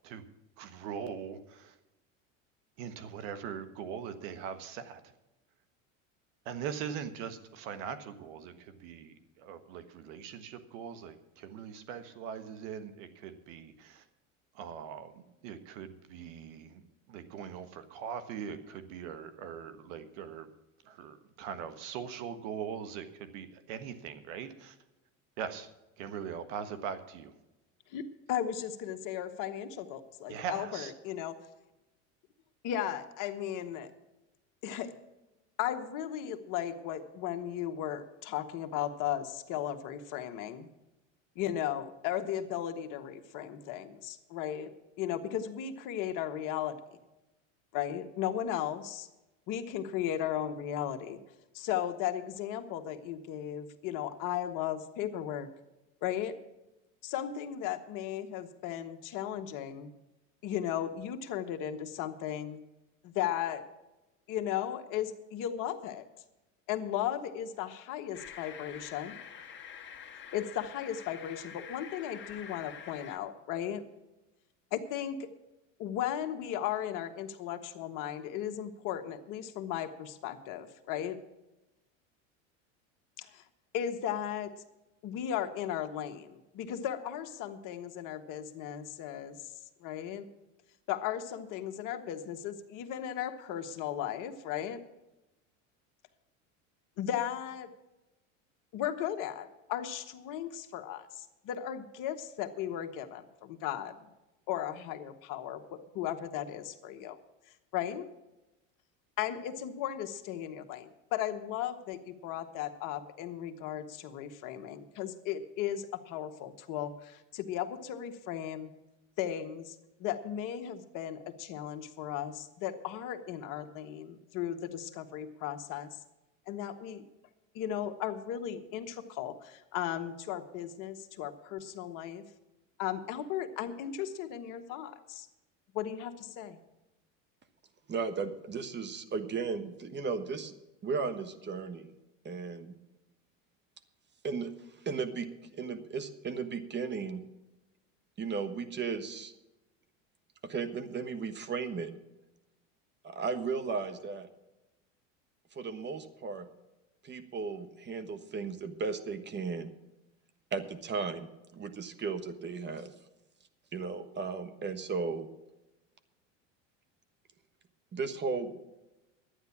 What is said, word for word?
to grow into whatever goal that they have set. And this isn't just financial goals. It could be uh, like relationship goals, like Kimberly specializes in. It could be, um, it could be like going out for coffee. It could be our, our like our, our kind of social goals. It could be anything, right? Yes, Kimberly, I'll pass it back to you. I was just going to say our financial goals, like yes. Albert, you know. Yeah, I mean, I really like what when you were talking about the skill of reframing, you know, or the ability to reframe things, right? You know, because we create our reality, right? No one else. We can create our own reality. So that example that you gave, you know, I love paperwork, right? Something that may have been challenging, you know, you turned it into something that, you know, is you love it. And love is the highest vibration. It's the highest vibration. But one thing I do want to point out, right? I think when we are in our intellectual mind, it is important, at least from my perspective, right? Is that we are in our lane. Because there are some things in our businesses, right? There are some things in our businesses, even in our personal life, right? That we're good at, are strengths for us, that are gifts that we were given from God or a higher power, whoever that is for you, right? And it's important to stay in your lane. But I love that you brought that up in regards to reframing, because it is a powerful tool to be able to reframe things that may have been a challenge for us, that are in our lane through the discovery process, and that we, you know, are really integral um, to our business, to our personal life. Um, Albert, I'm interested in your thoughts. What do you have to say? No, that this is, again, you know, this, we're on this journey, and in the, in the, be, in the, it's, in the beginning, you know, we just, okay, let, let me reframe it. I realized that for the most part, people handle things the best they can at the time with the skills that they have, you know, um, and so this whole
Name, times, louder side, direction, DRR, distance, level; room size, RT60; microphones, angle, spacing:
voice 1, 0.6-1.8 2.8-5.1 6.4-14.0 14.5-20.5 20.8-24.8 25.4-25.7 26.0-27.3 30.3-30.9, right 7 dB, 70° right, 11 dB, 1.5 m, -41 dB
voice 2, 27.9-31.4 32.6-33.9 34.6-34.9 35.6-40.7 41.3-46.8 47.7-49.1 49.5-51.2 51.5-55.5 56.0-56.4 57.0-59.9 60.4-62.6 63.0-63.6 64.3-66.1 66.7-69.2 70.3-73.8 74.7-75.3 75.8-81.2 83.2-83.4 83.7-84.6 85.0-89.5 89.8-90.3 90.9-94.8 97.0-97.7 98.7-104.0 104.5-107.2 107.7-108.1 109.2-118.7 119.2-126.0 126.5-127.0 127.5-132.2 132.8-135.3 135.7-136.6, left 10 dB, 55° left, 7 dB, 1.4 m, -36 dB
sound 1, 68.1-73.2, left 8 dB, 30° left, 1.4 m, -47 dB
voice 3, 137.9-140.5 140.8-141.9 142.2-142.7 144.2-144.5 144.8-147.2 148.2-149.3 150.4-151.9 153.0-154.3 155.5-156.5 157.0-159.7 160.5-162.9 163.7-165.3 167.9-168.6, right 5 dB, 25° right, 10 dB, 1.3 m, -35 dB
11.5 x 9.5 x 7.2 m, 0.99 s
supercardioid pair, 110°, 39 cm